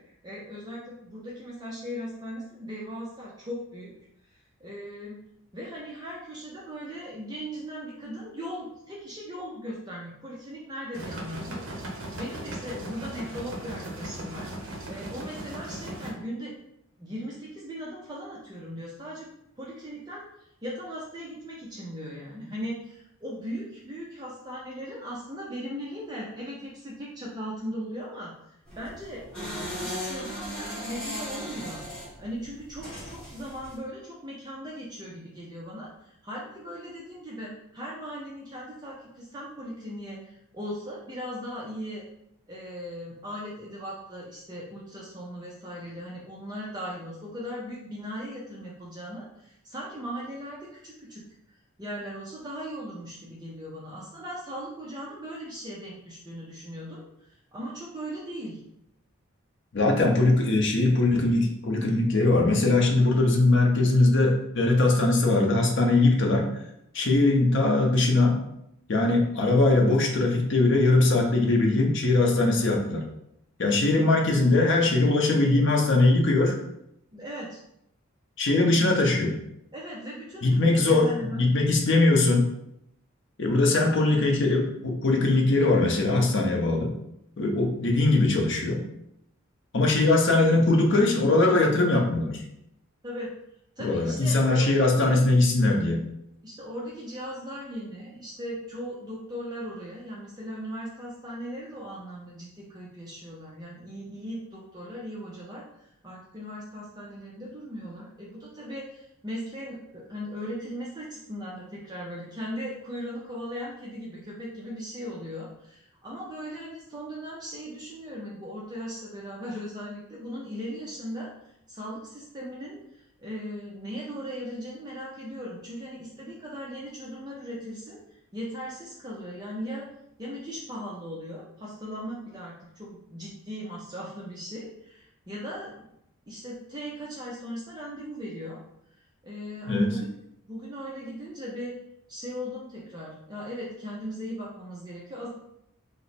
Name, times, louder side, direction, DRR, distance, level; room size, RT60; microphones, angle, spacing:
voice 1, 0.0-3.9 4.3-5.3 5.5-16.5 17.0-19.3 19.6-20.2 20.6-42.0 42.5-58.6 77.1-77.6 79.7-81.4 93.0-93.3 93.8-95.2 96.4-129.9 130.2-135.7 136.3-138.6 139.2-140.0 140.4-141.8 142.1-145.3, equal, 20° right, -5 dB, 0.4 m, -38 dB
sound 1, 10.9-16.1, right 1 dB, 70° right, 0.7 m, -38 dB
sound 2, 28.7-33.8, equal, 5° left, 1.0 m, -37 dB
voice 2, 59.7-66.5 66.9-68.4 68.9-73.0 73.6-76.5 78.4-79.4 80.4-81.1 81.3-82.5 83.4-86.9 87.4-88.8 89.7-92.4 93.8-96.0 139.7-140.0, left 2 dB, 55° left, 0 dB, 0.5 m, -21 dB
2.9 x 2.1 x 4.0 m, 0.80 s
head